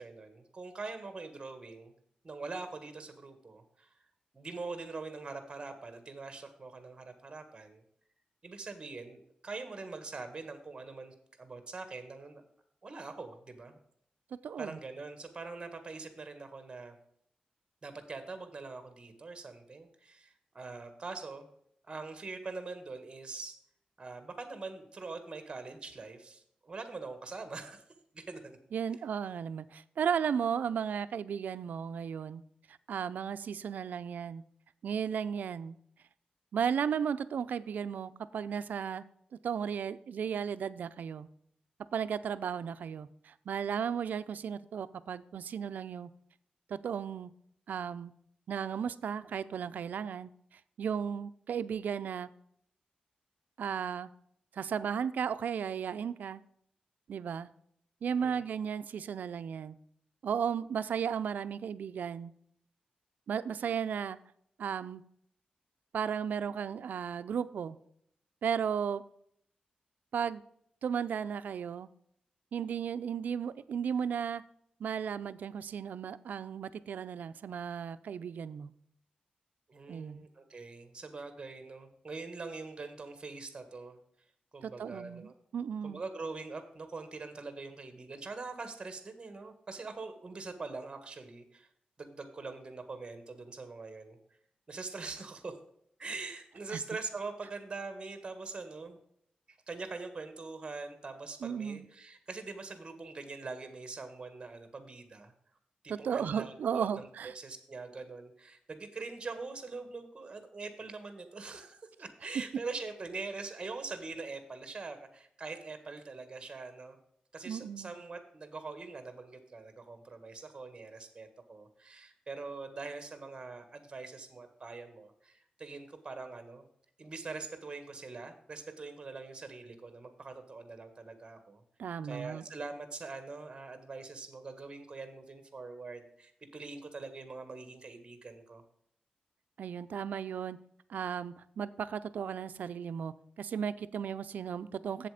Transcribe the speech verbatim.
Gano'n. Kung kaya mo akong i-drawing nang wala ako dito sa grupo, 'di mo ako dinrawing ng harap-harapan at tinrash talk mo ako ng harap-harapan, ibig sabihin kaya mo rin magsabi ng kung ano man about sa'kin ng na wala ako, 'di ba? Parang Totoo. gano'n. So, parang napapaisip na rin ako na dapat yata 'wag na lang ako dito or something. Ah, kaso ang fear ko naman do'n is, ah, baka naman throughout my college life, wala naman akong kasama, gano'n. 'Yan, oo nga naman. Pero alam mo ang mga kaibigan mo ngayon, ah, mga seasonal lang 'yan, ngayon lang 'yan. Malalaman mo ang totoong kaibigan mo kapag nasa totoong real realidad na kayo, kapag nagtatrabaho na kayo. Malalaman mo diyan kung sino totoo kapag kung sino lang yung totoong, um, nangangamusta kahit walang kailangan, yung kaibigan na ah, sasamahan ka o kaya yayain ka, 'di ba? Yang mga Mm. ganyan seasonal lang 'yan. Oo, masaya ang maraming kaibigan. Ma masaya na, um, parang meron kang, ah, grupo. Pero 'pag tumanda na kayo, hindi niyo hindi mo hindi mo na malalaman diyan kung sino ang ma ang matitira na lang sa mga kaibigan mo. Ayun. Hmm, okey. Sabagay 'no, ngayon lang yung gan'tong phase na 'to, Totoo, kumbaga ano, mm. kumbaga growing up 'no, konti lang talaga yung kaibigan. Tsaka nakaka-stress din, eh, 'no? Kasi ako umpisa pa lang actually, dagdag ko lang din na komento dun sa mga yun, nase-stress ako. Nase-stress ako 'pag ang dami tapos ano, kanya-kanyang kuwentuhan tapos 'pag may Mm. kasi 'di ba sa grupong ganyan lagi may someone na ano, pabida. Tipong Totoo, ang lagot ng oo. boses niya, gano'n. Nagki-cringe ako sa loob-loob ko, ano epal naman nito. Pero siyempre nireres ayokong sabihin na epal siya, kahit epal talaga siya 'no. Kasi sa Mm. somewhat nagko-co yun nga nabanggit ko, nagko-compromise ako, nirerespeto ko. Pero dahil sa mga advices mo at payo mo, tingin ko parang ano, imbes na respetuhin ko sila, respetuhin ko na lang yung sarili ko na magpakatotoo na lang talaga ako. Kaya Tama. salamat sa ano, ah, advices mo, gagawin ko yan moving forward. Pipiliin ko talaga yung mga magiging kaibigan ko. Ayun, tama yun. Um, magpakatotoo ka lang sa sarili mo kasi makikita mo yan kung sino ang totoong ka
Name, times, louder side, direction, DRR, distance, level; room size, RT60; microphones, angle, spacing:
voice 1, 0.0-1.9 2.2-3.9 4.3-7.8 8.4-12.4 12.8-13.8 14.6-17.0 17.8-21.5 21.8-23.6 24.0-27.8 28.1-28.6 58.2-58.5 79.7-84.0 84.5-85.3 85.8-91.7 92.0-94.2 94.7-95.6 96.0-99.0 99.5-105.3 105.8-117.0 117.3-126.6 127.0-131.6 132.0-138.6, right 3 dB, 35° right, 8 dB, 1.6 m, -43 dB
voice 2, 14.4-14.8 28.7-32.4 32.7-34.4 34.8-35.8 36.5-39.0 39.4-41.3 41.9-46.1 46.7-47.3 47.7-48.1 48.5-50.3 50.8-52.3 53.6-54.1 54.5-56.4 57.1-57.5 58.0-59.8 60.2-62.3 63.3-64.2 64.6-65.0 65.9-67.8 68.4-69.0 70.1-70.4 70.8-71.9 72.5-74.4 74.8-78.7 79.9-80.3 84.6-86.0 96.7-96.8 101.4-101.9 105.9-107.3 117.5-118.0 131.8-132.4 139.6-140.6 140.9-145.1, right 7 dB, 85° right, 14 dB, 0.5 m, -35 dB
7.9 x 7.6 x 5.0 m, 0.69 s
wide cardioid pair, 105°, 3 cm